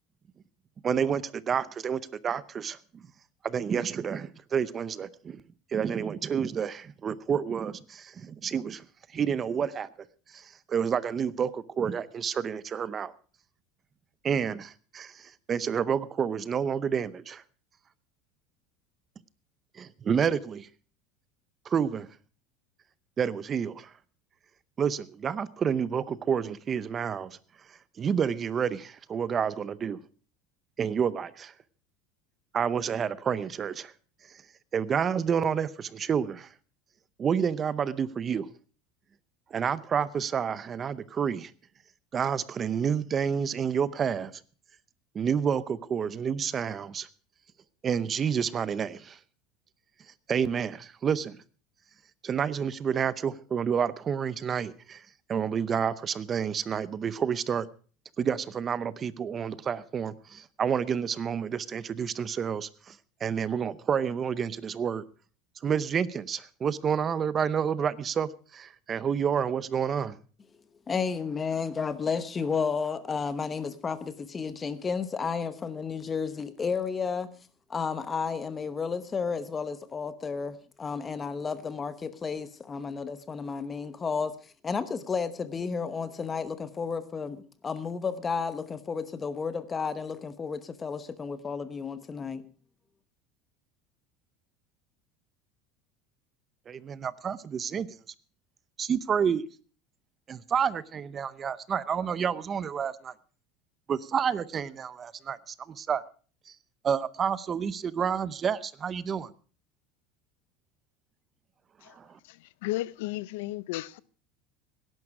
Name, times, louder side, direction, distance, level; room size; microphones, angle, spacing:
voice 1, 0.8-3.0 3.4-5.4 5.7-8.8 9.1-9.9 10.3-13.1 14.2-17.4 19.8-20.7 21.7-22.1 23.2-23.9 24.8-27.4 28.0-30.0 30.8-31.5 32.5-33.9 34.7-36.5 37.2-38.5 39.5-41.5 42.1-44.4 45.1-47.1 47.8-49.2 50.3-51.4 52.2-55.0 55.3-57.7 58.2-65.0 65.6-70.2 96.7-97.9 98.8-99.4 100.3-103.1 103.9-106.0 106.5-106.6 106.8-109.3 112.0-112.1, right 7 dB, 25° right, 0.6 m, -29 dB
voice 2, 70.9-77.3 77.7-84.3 84.6-92.4, left 5 dB, 20° left, 0.9 m, -32 dB
voice 3, 112.3-114.0, left 17 dB, 85° left, 0.6 m, -34 dB
17.5 x 11.0 x 4.8 m
cardioid pair, 155°, 0 cm